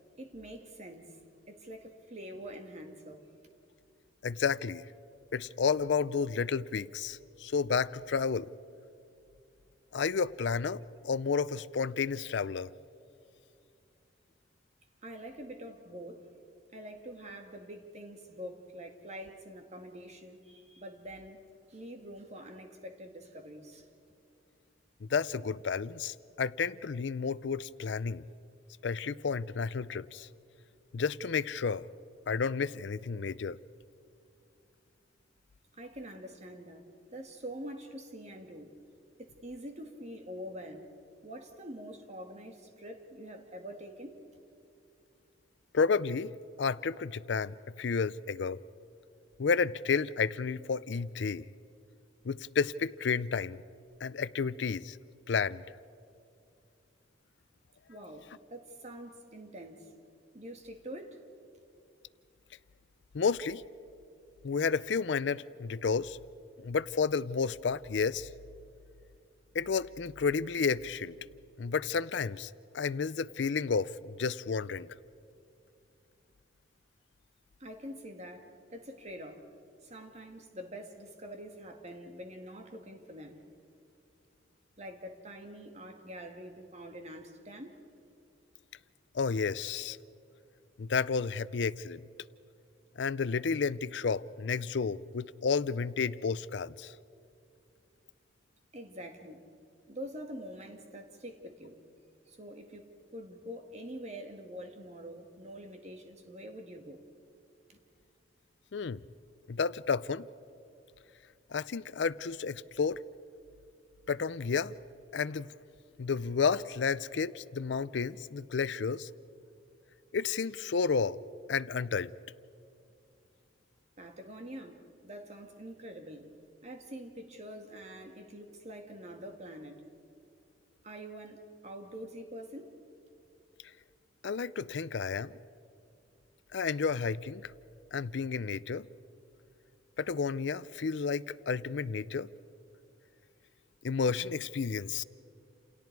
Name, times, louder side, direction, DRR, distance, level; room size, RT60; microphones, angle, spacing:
voice 1, 0.2-1.2 1.5-3.3 15.0-16.3 16.7-21.4 21.7-23.9 35.7-38.8 39.2-40.9 41.2-44.2 57.9-61.2 77.6-79.5 79.8-83.4 84.8-87.8 98.7-99.4 99.9-101.8 102.3-107.0 107.7-107.8 124.0-126.3 126.6-129.8 130.8-132.8, equal, 35° right, 4 dB, 2.1 m, -45 dB
voice 2, 4.2-4.8 5.3-8.5 9.9-12.7 25.1-28.2 28.8-30.3 30.9-31.9 32.3-33.6 45.7-46.3 46.6-48.6 49.4-51.5 52.2-53.6 54.0-55.0 55.3-55.6 63.1-63.6 64.4-66.2 66.6-68.3 69.5-71.1 71.6-74.9 89.1-90.0 90.8-92.0 93.0-97.0 108.7-109.0 109.5-110.3 111.5-113.0 114.1-114.7 115.1-115.5 116.0-119.1 120.1-121.2 121.5-122.1 134.2-135.3 136.5-137.5 137.9-138.9 140.0-142.3 143.8-145.0, left 5 dB, 65° left, 17 dB, 0.5 m, -31 dB
29.5 x 28.5 x 4.7 m, 2.5 s
head